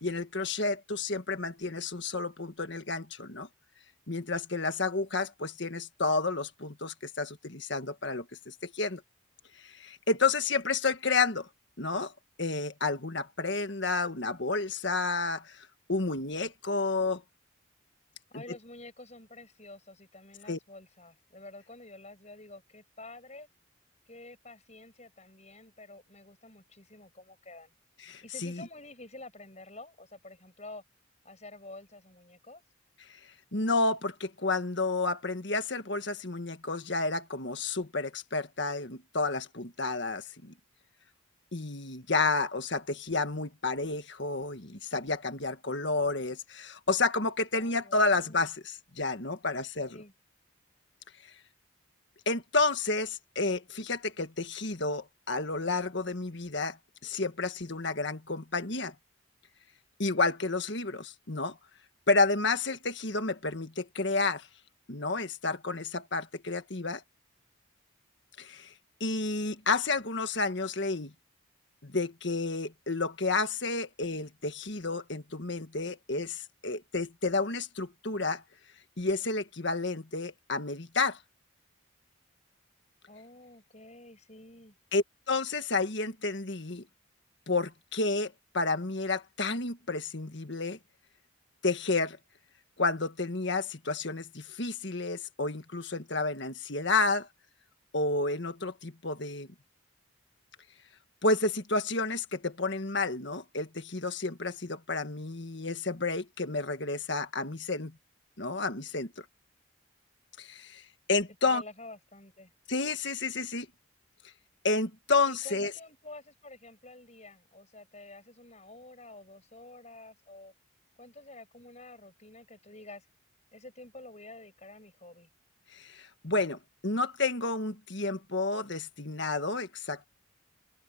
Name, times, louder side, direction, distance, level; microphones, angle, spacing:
voice 1, 0.0-3.5 4.1-9.0 9.6-11.5 11.8-12.1 12.4-17.2 18.3-18.4 20.5-20.6 28.0-28.7 33.5-40.5 41.5-50.0 52.2-56.8 57.0-58.9 60.0-61.6 62.1-64.5 64.9-67.0 68.4-68.7 69.0-71.1 71.8-78.4 79.0-81.2 84.9-86.8 87.5-90.8 91.6-92.2 92.8-97.3 97.9-99.5 101.2-107.9 108.4-109.1 110.4-110.8 111.1-111.6 112.7-113.7 114.6-115.7 125.7-130.1, left 3 dB, 55° left, 1.7 m, -31 dB
voice 2, 18.3-23.5 24.1-27.7 28.2-30.8 31.2-32.6 47.5-48.5 49.9-50.1 83.1-84.7 111.4-112.5 115.2-120.5 121.0-123.1 123.5-125.3, left 2 dB, 35° left, 7.9 m, -49 dB
head